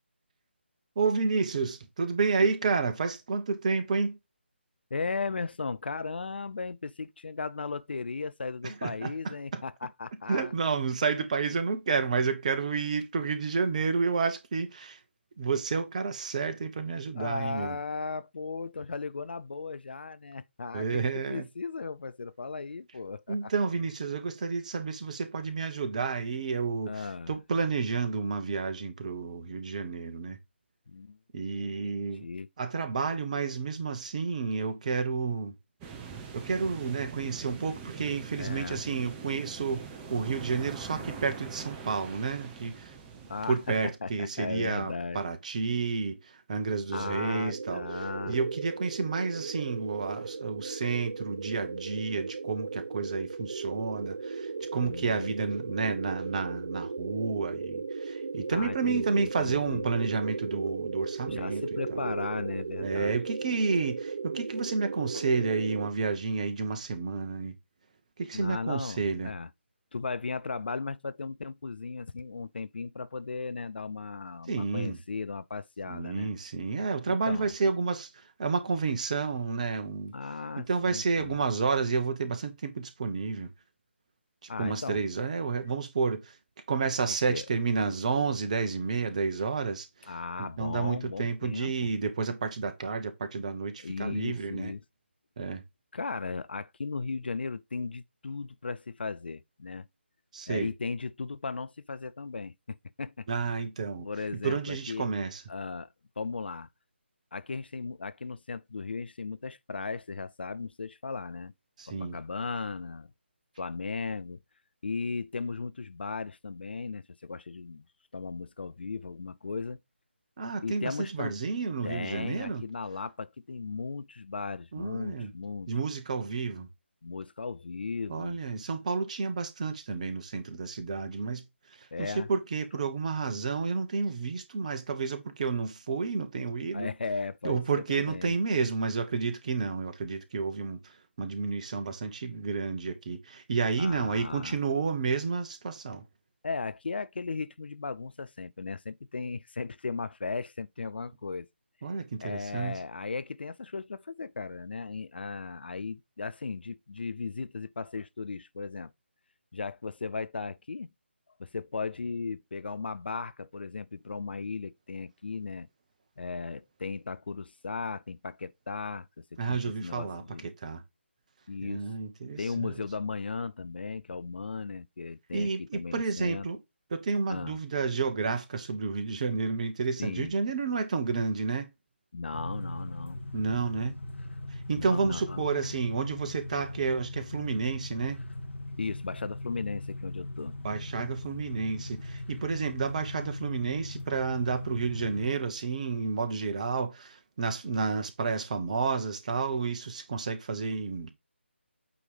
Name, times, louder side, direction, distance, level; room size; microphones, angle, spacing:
voice 1, 1.0-4.2 8.6-9.6 10.3-15.0 15.4-17.8 20.7-21.4 23.3-30.4 31.3-32.3 32.6-35.5 36.3-42.9 43.5-61.6 62.8-67.6 68.2-69.3 74.5-75.0 75.8-80.1 80.6-83.5 84.4-86.4 86.7-90.1 90.4-94.7 95.4-95.6 100.3-100.7 103.3-104.1 104.4-105.4 111.8-112.2 120.4-122.6 124.7-125.3 125.7-126.7 128.1-131.4 131.8-136.9 137.4-146.0 151.8-152.7 169.4-170.2 170.6-170.8 171.6-172.8 175.3-176.6 176.9-181.7 183.3-184.0 184.5-188.2 190.6-201.1, right 4 dB, 35° right, 1.1 m, -30 dB
voice 2, 4.9-10.5 17.2-21.0 21.3-23.5 26.9-27.3 30.9-31.2 32.2-32.5 38.3-38.8 43.3-43.6 43.8-45.2 46.9-48.4 54.8-55.3 58.5-59.8 61.3-63.2 65.1-65.2 68.3-69.5 69.9-76.3 77.1-77.5 80.1-81.4 84.5-85.0 87.1-87.5 90.1-91.9 93.8-94.8 95.9-99.9 100.5-103.3 104.0-105.1 105.5-106.7 107.3-111.5 111.9-113.1 113.6-114.4 114.8-117.9 118.1-119.8 120.6-121.3 121.8-125.7 127.0-128.4 131.9-132.3 136.7-138.4 143.8-144.6 146.4-151.5 152.2-158.9 159.5-160.9 161.4-165.7 166.2-170.4 171.5-171.8 172.4-176.5 177.3-177.6 180.0-180.3 182.1-183.2 184.8-185.4 188.8-190.6, left 4 dB, 55° left, 0.4 m, -36 dB
sound 1, 35.8-43.9, right 5 dB, 15° right, 0.8 m, -43 dB
sound 2, 46.9-65.9, right 4 dB, 50° right, 0.4 m, -36 dB
sound 3, 182.3-195.3, left 2 dB, 70° left, 1.1 m, -39 dB
8.5 x 3.2 x 5.2 m
figure-of-eight pair, 150°, 7 cm